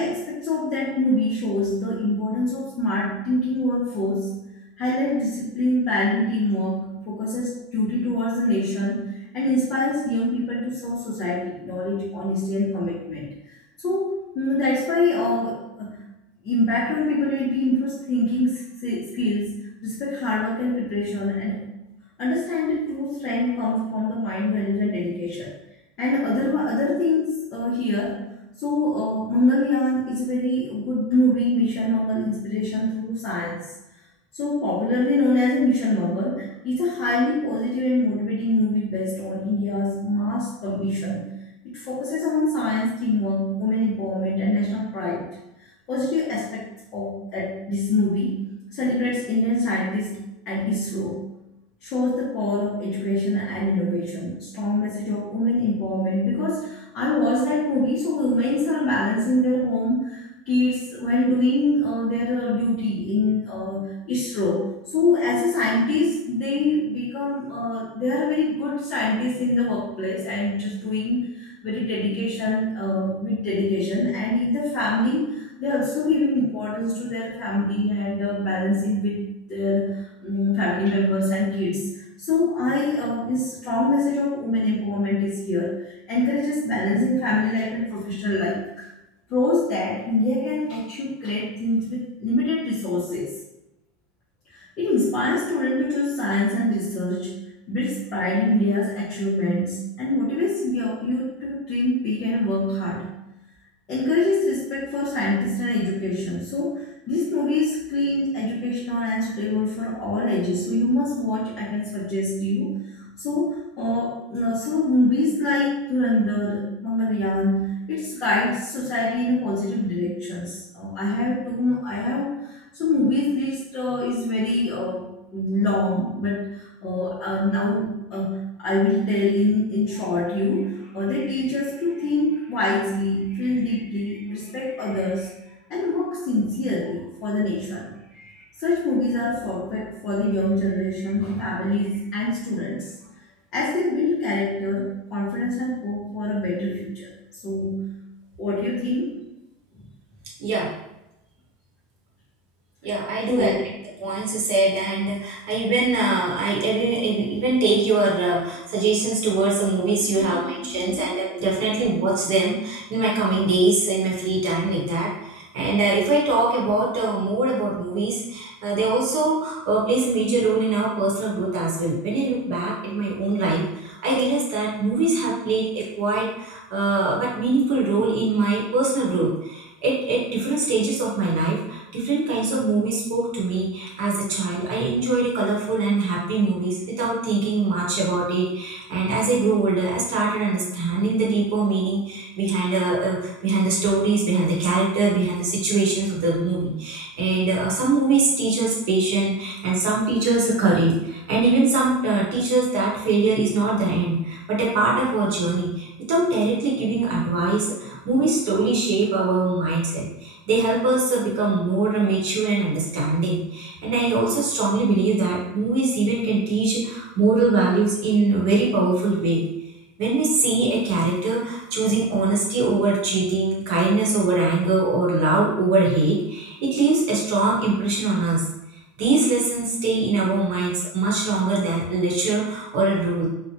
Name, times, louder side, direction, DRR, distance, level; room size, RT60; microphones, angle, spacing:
voice 1, 0.0-4.4 4.8-13.3 13.8-16.1 16.4-21.7 22.2-25.5 26.0-28.3 28.6-33.7 34.3-41.3 41.7-45.3 45.9-48.4 48.7-51.2 51.8-88.9 89.3-93.3 94.5-103.2 103.9-112.9 113.2-135.3 135.7-142.9 143.5-147.1 147.4-147.9 148.4-149.1 153.3-153.7 160.0-161.1, left 1 dB, 35° left, -7 dB, 0.6 m, -24 dB
voice 2, 152.8-153.5 154.0-219.4 220.0-228.4 229.0-233.2, right 3 dB, 55° right, -3 dB, 0.9 m, -22 dB
2.8 x 2.1 x 2.8 m, 0.88 s
supercardioid pair, 170°, 0 cm